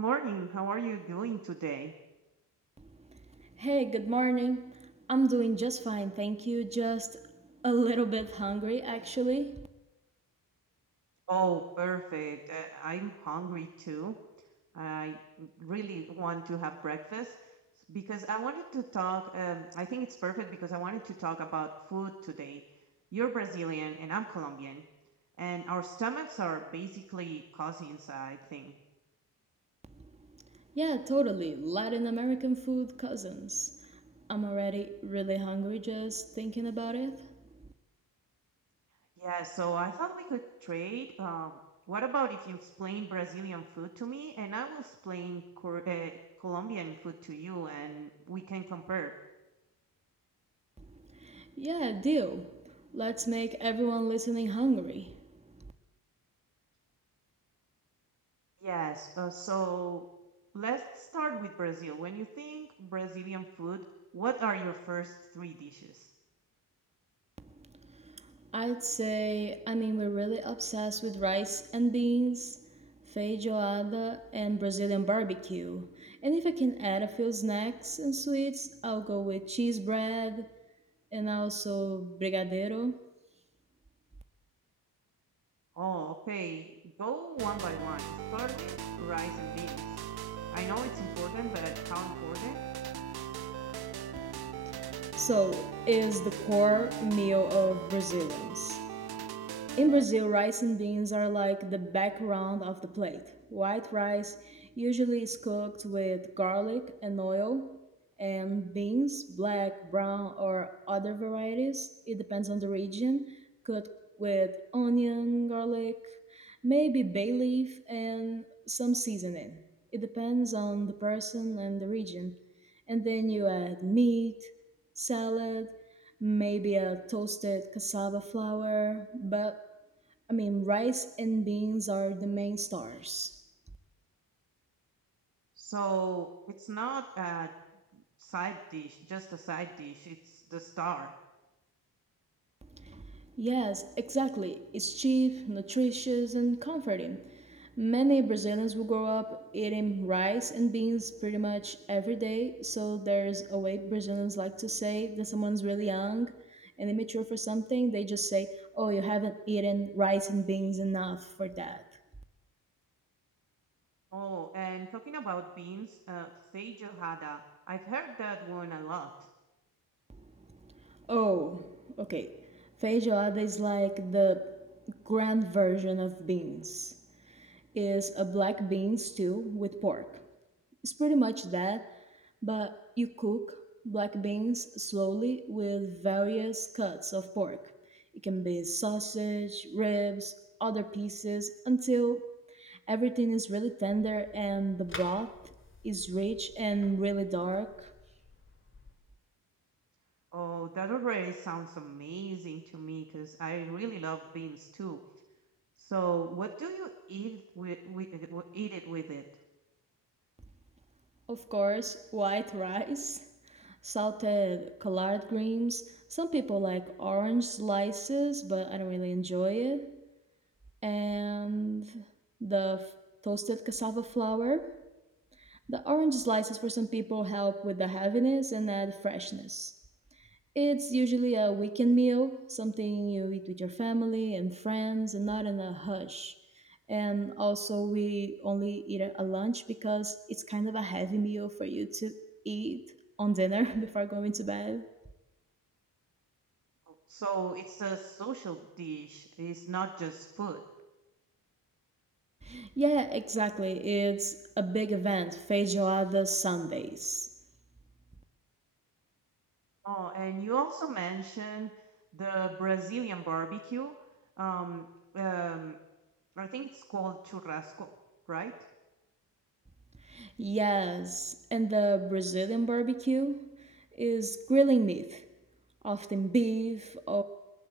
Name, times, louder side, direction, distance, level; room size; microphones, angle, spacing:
voice 1, 0.0-1.9 11.3-14.2 14.7-22.6 23.1-24.9 25.4-28.7 39.2-41.6 41.9-46.1 46.4-49.1 58.6-60.0 60.5-63.8 64.1-66.1 85.8-86.7 87.0-90.0 90.5-92.6 135.6-137.5 138.2-141.1 164.1-167.4 167.7-169.3 200.3-205.0 205.8-209.2 246.9-250.6 259.8-261.9 262.1-263.9 264.4-264.9 265.1-265.8 266.4-267.9 268.3-268.5, right 7 dB, 50° right, 2.0 m, -36 dB
voice 2, 3.5-7.2 7.6-9.7 30.8-33.9 34.3-37.3 51.2-55.2 55.6-55.7 67.9-68.1 68.5-72.6 73.1-80.5 81.1-83.0 94.7-98.8 99.8-107.8 108.2-113.4 113.7-113.9 114.2-119.6 119.9-122.4 122.9-124.5 125.0-125.8 126.2-129.6 130.3-133.4 142.8-143.1 143.4-161.8 170.9-174.6 175.1-176.9 177.3-180.2 180.8-182.0 182.4-183.6 183.8-187.6 188.2-190.3 190.6-192.2 192.5-195.3 195.8-197.9 211.3-220.0 220.8-222.0 222.4-222.9 223.2-224.8 225.5-229.7 230.6-236.3 236.9-242.1 242.5-242.8 243.2-244.8 252.4-257.3 270.0-275.2 275.8-277.2, right 3 dB, 15° right, 1.9 m, -31 dB
sound 1, 87.4-100.1, right 10 dB, 75° right, 1.0 m, -39 dB
sound 2, 193.9-198.9, left 3 dB, 30° left, 4.4 m, -50 dB
22.5 x 20.5 x 8.5 m
cardioid pair, 95°, 38 cm